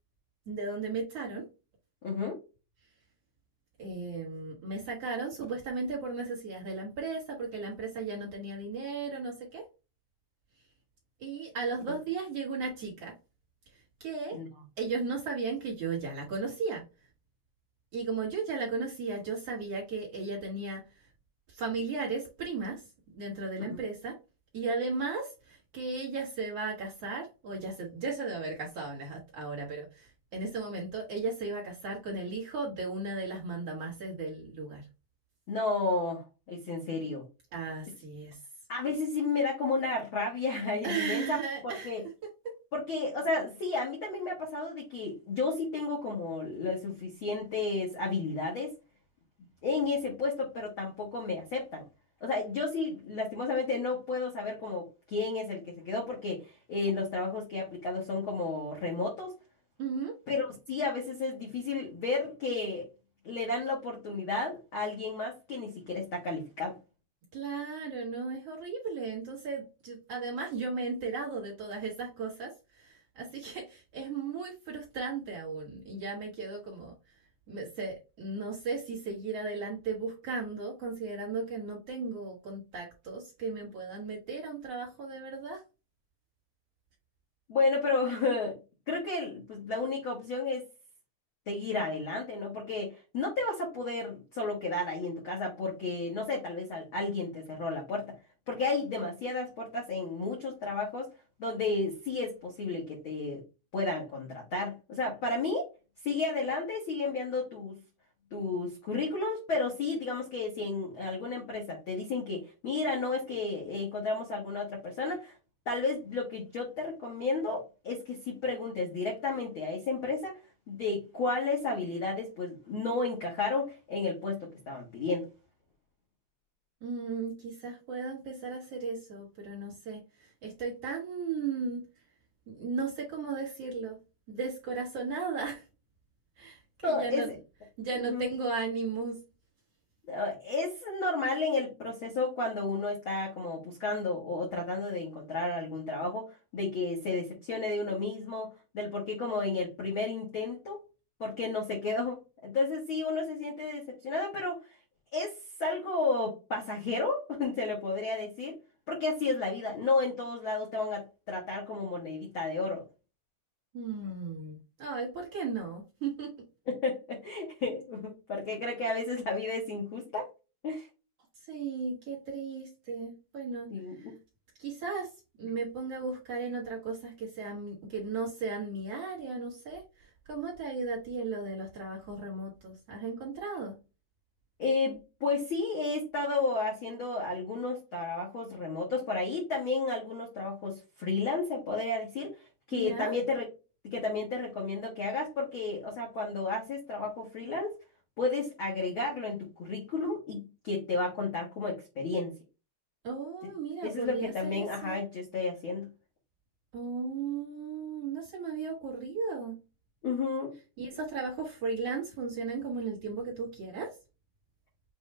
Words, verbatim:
de donde me echaron. Uh-huh. Eh, me sacaron supuestamente por necesidades de la empresa, porque la empresa ya no tenía dinero, no sé qué. Y a los dos días llegó una chica que no. ellos no sabían que yo ya la conocía. Y como yo ya la conocía, yo sabía que ella tenía familiares, primas, dentro de la uh-huh. empresa, y además que ella se va a casar, o ya se, ya se debe haber casado ahora, pero en ese momento ella se iba a casar con el hijo de una de las mandamases del lugar. No, es en serio. Así es. A veces sí me da como una rabia inmensa porque, porque, o sea, sí, a mí también me ha pasado de que yo sí tengo como las suficientes habilidades en ese puesto, pero tampoco me aceptan. O sea, yo sí, lastimosamente, no puedo saber como quién es el que se quedó porque eh, los trabajos que he aplicado son como remotos, uh-huh. pero sí a veces es difícil ver que le dan la oportunidad a alguien más que ni siquiera está calificado. Claro, no, es horrible. Entonces, yo, además yo me he enterado de todas esas cosas, así que es muy frustrante aún y ya me quedo como... Se, no sé si seguir adelante buscando, considerando que no tengo contactos que me puedan meter a un trabajo de verdad. Bueno, pero creo que pues, la única opción es seguir adelante, ¿no? Porque no te vas a poder solo quedar ahí en tu casa porque, no sé, tal vez a, alguien te cerró la puerta. Porque hay demasiadas puertas en muchos trabajos donde sí es posible que te puedan contratar. O sea, para mí... Sigue adelante, sigue enviando tus, tus currículums, pero sí, digamos que si en alguna empresa te dicen que, mira, no es que encontramos a alguna otra persona, tal vez lo que yo te recomiendo es que sí preguntes directamente a esa empresa de cuáles habilidades pues no encajaron en el puesto que estaban pidiendo. Mm, quizás pueda empezar a hacer eso, pero no sé, estoy tan, no sé cómo decirlo, descorazonada. Que no, ya, es, no, ya no tengo ánimos. Es normal en el proceso cuando uno está como buscando o tratando de encontrar algún trabajo, de que se decepcione de uno mismo, del por qué como en el primer intento, por qué no se quedó. Entonces sí, uno se siente decepcionado, pero es algo pasajero, se le podría decir, porque así es la vida. No en todos lados te van a tratar como monedita de oro. Mm. Ay, ¿por qué no? Porque creo que a veces la vida es injusta. Sí, qué triste. Bueno, sí. Quizás me ponga a buscar en otras cosas que sean, que no sean mi área, no sé. ¿Cómo te ha ido a ti en lo de los trabajos remotos? ¿Has encontrado? Eh, pues sí, he estado haciendo algunos trabajos remotos por ahí, también algunos trabajos freelance, se podría decir, que ¿Ya? también te... Re- que también te recomiendo que hagas porque, o sea, cuando haces trabajo freelance, puedes agregarlo en tu currículum y que te va a contar como experiencia. Oh, mira, eso es lo que también, eso. ajá, yo estoy haciendo. Oh, no se me había ocurrido. Uh-huh. ¿Y esos trabajos freelance funcionan como en el tiempo que tú quieras?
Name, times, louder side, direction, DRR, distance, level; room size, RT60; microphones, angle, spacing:
voice 1, 0.5-1.5 3.8-9.7 11.2-13.1 14.0-14.4 14.8-16.8 17.9-20.8 21.5-22.8 23.1-24.2 24.5-34.9 37.5-38.4 40.8-42.0 42.4-42.6 59.8-60.2 67.3-76.9 77.5-85.6 126.8-131.8 132.5-134.0 134.3-135.6 136.4-137.3 137.8-139.2 163.7-166.3 171.5-174.1 174.6-175.1 175.4-183.8 192.7-193.2 203.0-205.0 206.7-209.6 210.8-213.9, right 4 dB, 55° right, -3 dB, 2.0 m, -36 dB
voice 2, 2.0-2.4 14.3-14.4 35.5-37.2 38.7-41.4 41.6-42.0 42.7-48.7 49.6-51.8 52.2-59.3 60.3-62.9 63.2-66.8 87.5-88.5 88.9-90.6 91.5-98.1 98.5-101.1 101.4-103.4 103.7-105.7 106.0-107.8 108.3-115.3 115.6-120.4 120.7-125.3 136.8-137.2 138.0-138.3 140.1-150.8 151.2-154.6 155.1-158.5 158.9-162.8 166.7-170.3 170.6-170.9 173.7-174.1 184.6-192.3 192.7-193.4 193.8-197.7 198.2-202.3 203.8-205.9 210.0-210.5, left 3 dB, 65° left, -1 dB, 1.2 m, -32 dB
7.0 x 2.4 x 3.1 m, 0.28 s
omnidirectional pair, 4.3 m